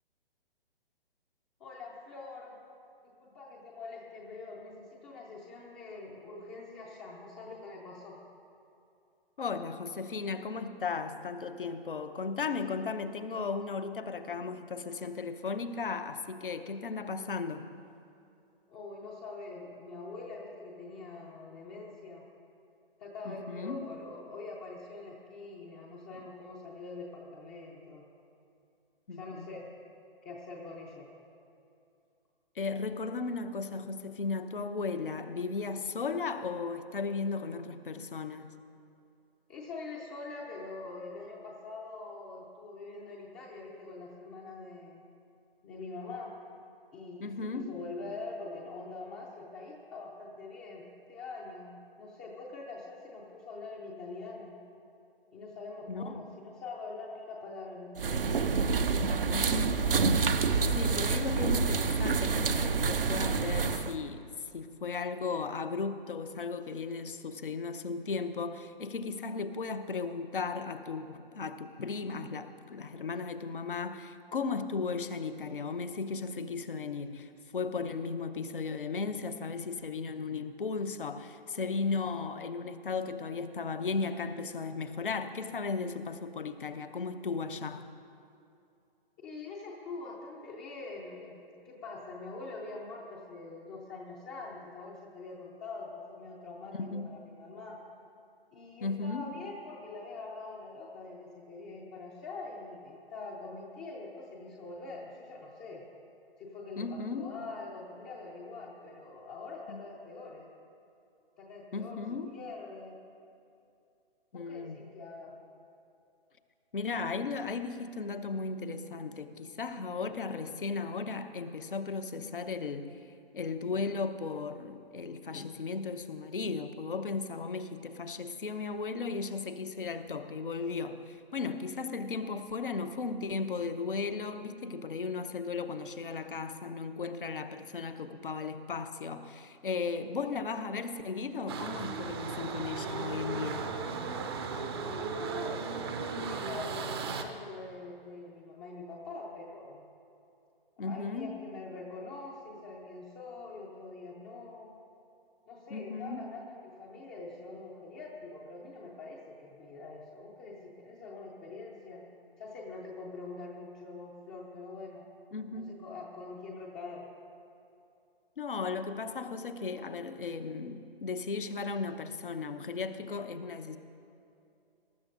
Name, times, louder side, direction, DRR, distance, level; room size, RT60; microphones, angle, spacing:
voice 1, 1.6-2.6 3.0-8.2 18.7-22.2 23.0-28.1 29.1-29.7 30.2-31.1 39.5-45.0 45.6-46.3 46.9-54.6 55.3-58.4 89.2-97.8 98.5-105.8 106.4-110.5 111.4-112.0 112.3-112.9 114.3-115.4 144.9-149.8 150.8-154.7 155.5-162.1 162.4-165.0 165.5-167.1, left 3 dB, 10° left, -3 dB, 0.6 m, -44 dB
voice 2, 9.4-17.7 23.3-23.9 29.1-29.5 32.6-38.5 47.2-47.7 55.9-56.2 59.3-60.4 60.7-64.3 64.5-87.8 96.7-97.1 98.8-99.3 106.8-107.3 109.7-109.8 111.7-112.3 114.3-114.8 116.7-123.0 123.3-143.7 150.8-151.4 155.7-156.2 165.3-165.8 168.4-173.8, left 4 dB, 60° left, 10 dB, 0.9 m, -36 dB
sound 1, 58.0-63.9, right 4 dB, 65° right, 0.7 m, -28 dB
sound 2, 141.5-147.2, right 5 dB, 25° right, 0.7 m, -36 dB
22.0 x 12.0 x 2.5 m, 2.6 s
figure-of-eight pair, 130°, 30 cm